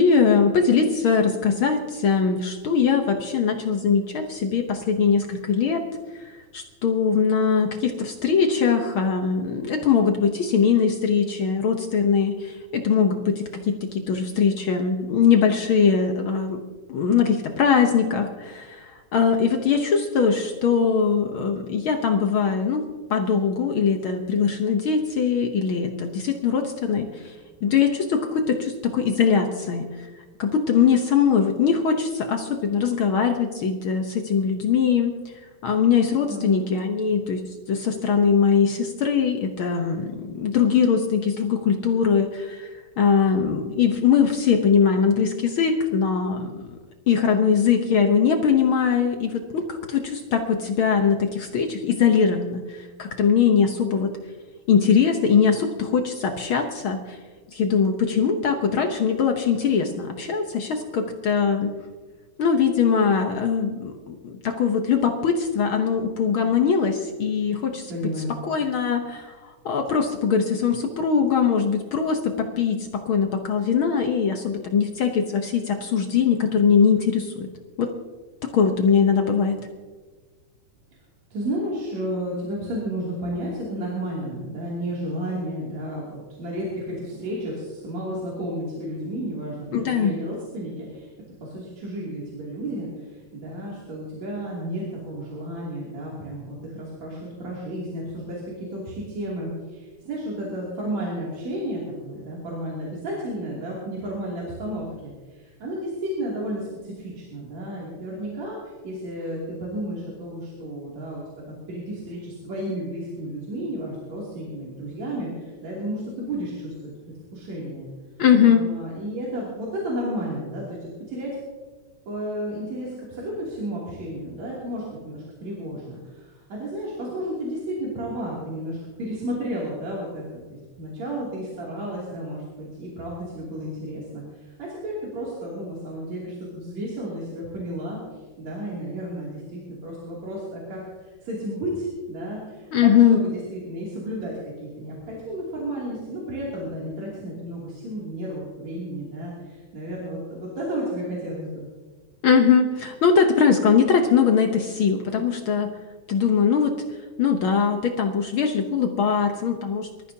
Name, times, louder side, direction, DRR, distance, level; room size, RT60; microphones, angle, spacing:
voice 1, 0.0-5.8 6.1-16.6 16.9-22.8 23.1-27.3 27.6-30.1 30.4-35.3 35.6-37.4 37.7-42.7 43.0-46.8 47.1-54.2 54.7-57.2 57.5-61.7 62.4-67.9 68.3-69.3 69.6-77.5 77.8-77.9 78.4-79.6 89.7-90.1 118.2-118.7 142.7-143.2 152.2-155.7 156.1-156.8 157.2-159.9, left 6 dB, 65° left, 4 dB, 1.3 m, -21 dB
voice 2, 36.3-36.6 67.9-68.4 81.3-91.1 91.4-108.6 108.8-111.2 111.7-116.9 117.3-117.9 118.5-121.3 122.1-130.2 130.5-138.0 138.4-151.6, right 1 dB, 60° right, -6 dB, 4.1 m, -32 dB
25.0 x 13.5 x 2.8 m, 1.3 s
omnidirectional pair, 3.5 m